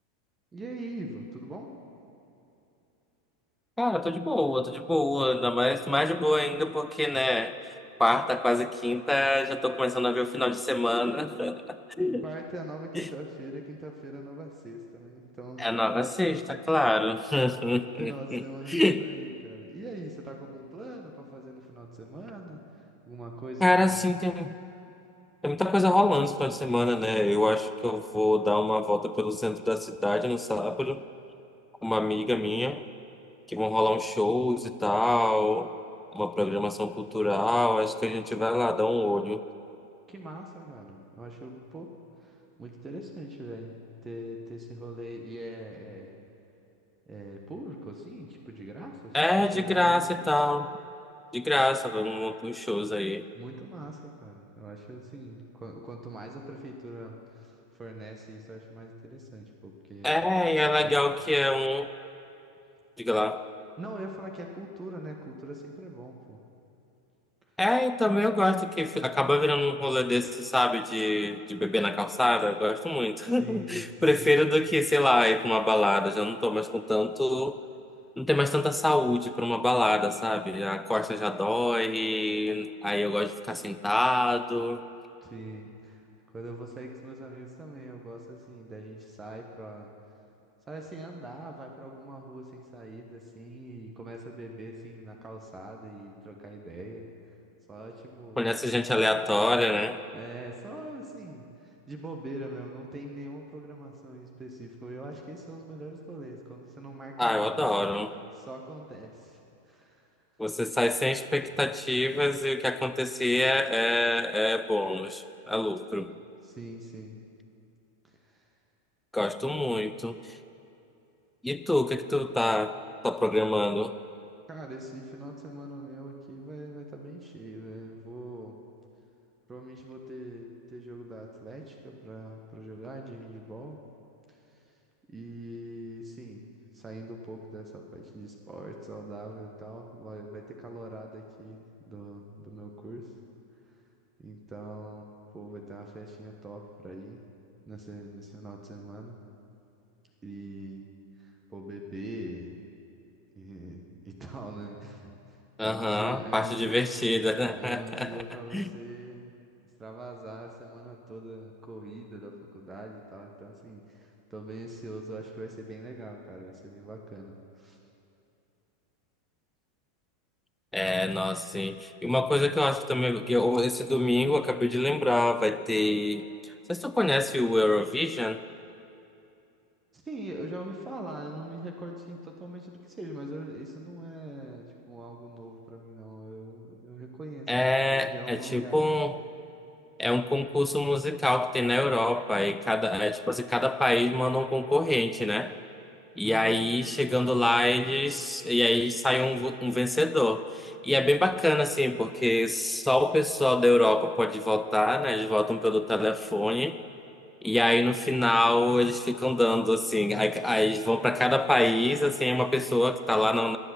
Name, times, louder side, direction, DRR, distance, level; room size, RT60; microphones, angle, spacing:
voice 1, 0.5-1.7 12.2-15.7 18.0-24.0 40.1-43.8 44.0-46.2 47.1-50.1 53.3-60.2 60.8-60.9 63.8-66.4 67.5-67.6 73.3-74.4 85.2-89.9 90.7-97.3 97.7-98.6 100.1-107.9 108.3-109.4 109.7-110.1 115.9-116.0 116.4-117.2 118.0-118.5 119.4-119.6 124.5-128.6 129.5-133.8 134.3-134.8 135.1-143.2 143.7-143.8 144.2-147.2 147.7-149.3 150.2-150.8 151.2-152.6 153.4-156.9 157.5-159.3 159.8-167.8 179.9-188.8 196.2-196.7, right 1 dB, 15° right, 2 dB, 1.2 m, -42 dB
voice 2, 3.8-7.6 8.0-12.2 13.0-13.1 15.6-18.4 18.7-19.0 23.6-24.5 25.4-31.0 31.8-32.8 33.5-35.7 36.1-39.4 49.1-50.7 51.3-53.2 60.0-61.9 63.0-63.4 67.6-77.6 78.2-84.8 98.4-100.0 107.2-108.1 110.4-116.1 119.1-120.1 121.4-122.7 123.0-123.9 155.6-158.1 158.5-158.7 170.7-176.2 176.7-178.4 187.5-189.1 190.0-195.5 196.2-206.8 207.4-213.6, left 1 dB, 5° left, 10 dB, 0.5 m, -26 dB
21.5 x 8.0 x 6.0 m, 2.7 s
figure-of-eight pair, 90°, 0 cm